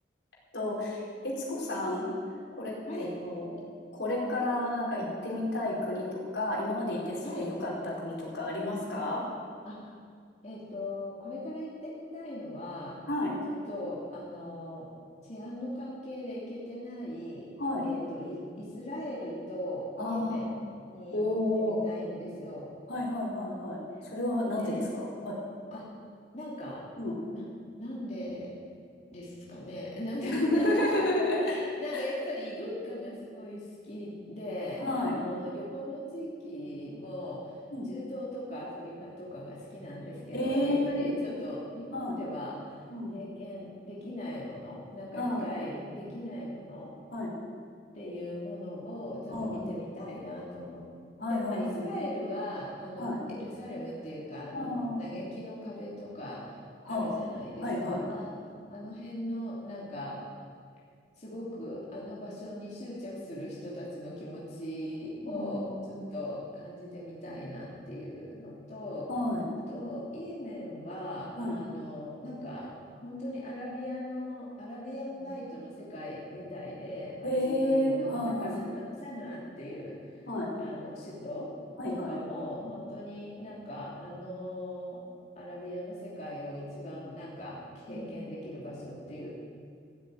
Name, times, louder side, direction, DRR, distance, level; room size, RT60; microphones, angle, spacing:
voice 1, 0.5-2.1 2.5-2.7 3.0-3.5 3.9-9.2 13.1-13.3 17.6-17.8 20.0-20.5 21.1-21.7 22.9-25.4 27.0-27.1 30.2-31.4 31.9-32.0 34.8-35.2 37.7-37.9 40.3-40.8 41.9-42.2 42.9-43.2 45.1-45.5 47.1-47.3 49.3-49.6 51.2-51.9 53.0-53.2 54.5-55.0 56.8-57.1 57.6-58.1 65.3-65.9 69.1-69.4 71.3-71.6 75.2-75.3 77.2-78.6 80.3-80.5 81.8-82.2 87.9-88.1, left 1 dB, 80° left, -5 dB, 4.7 m, -31 dB
voice 2, 10.4-13.0 13.5-14.9 15.2-17.4 17.8-20.5 20.9-21.2 21.5-22.7 24.5-24.8 25.7-25.9 26.3-26.8 27.3-27.5 27.8-28.5 29.1-31.1 31.4-37.5 37.8-42.7 43.1-46.9 47.9-50.8 51.3-56.4 56.9-58.3 58.7-60.2 61.2-69.1 69.7-72.7 73.0-80.3 80.6-81.5 81.9-85.0 85.4-89.3, left 1 dB, 40° left, -7 dB, 3.0 m, -39 dB
15.0 x 8.6 x 9.3 m, 2.1 s
head